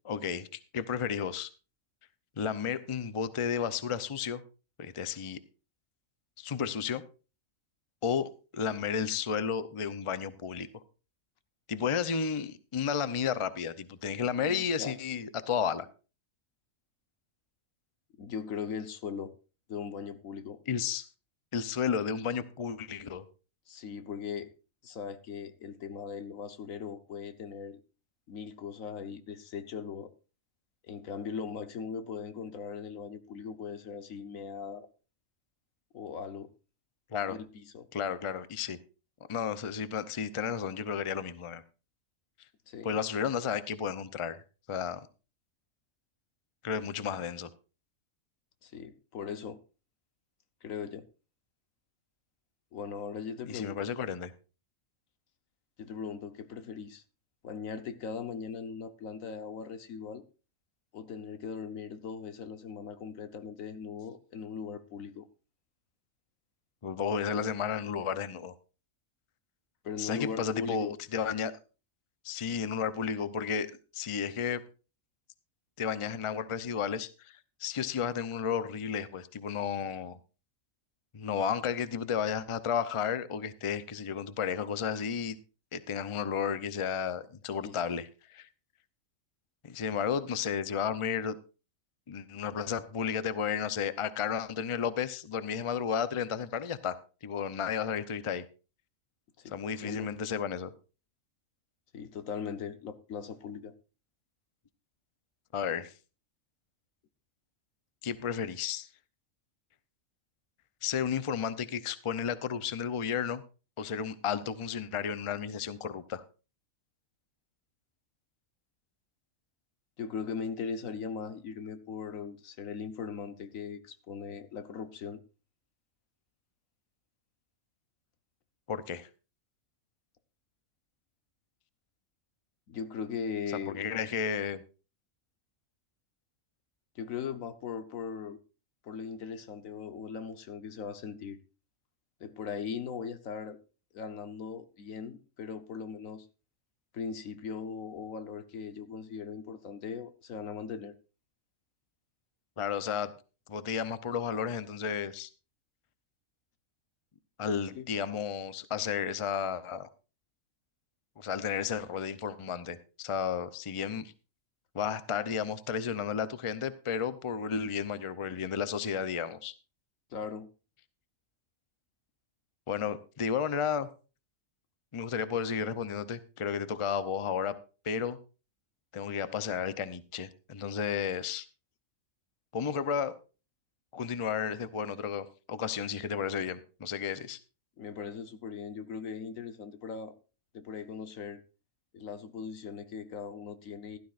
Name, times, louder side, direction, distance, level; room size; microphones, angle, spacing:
voice 1, 0.1-1.5 2.4-4.4 4.8-5.4 6.4-7.0 8.0-10.7 11.7-15.9 20.7-21.1 21.5-23.2 37.1-37.4 37.9-38.8 39.3-41.6 42.8-44.4 44.7-45.0 46.6-47.5 53.5-54.3 66.8-68.5 70.0-71.5 72.2-74.6 75.8-80.2 81.1-85.3 85.7-88.5 89.6-91.4 92.1-97.0 97.2-98.4 99.5-100.7 105.5-105.9 108.0-108.9 110.8-113.4 113.8-116.2 128.7-129.1 133.7-134.6 152.6-153.1 153.5-155.3 157.4-159.9 161.2-164.1 164.7-169.5 172.7-173.9 174.9-177.5 177.8-178.2 178.9-181.5 182.5-183.1 183.9-187.4, left 7 dB, 35° left, 0.5 m, -32 dB
voice 2, 14.4-15.0 18.2-19.3 19.7-20.6 23.7-24.5 24.8-27.8 28.3-30.1 30.8-34.9 35.9-36.5 37.3-37.9 42.7-42.9 48.6-49.6 50.6-51.0 52.7-53.9 55.8-57.0 57.4-60.2 60.9-65.3 69.8-71.0 87.6-87.8 99.4-99.5 99.8-100.0 101.9-103.7 120.0-125.2 132.7-133.9 136.9-138.4 138.8-141.4 142.2-143.6 143.9-146.3 146.9-150.9 157.7-157.9 170.1-170.5 187.8-190.2 190.5-191.4 191.9-194.0, left 6 dB, 85° left, 1.4 m, -39 dB
16.0 x 12.5 x 2.5 m
omnidirectional pair, 1.4 m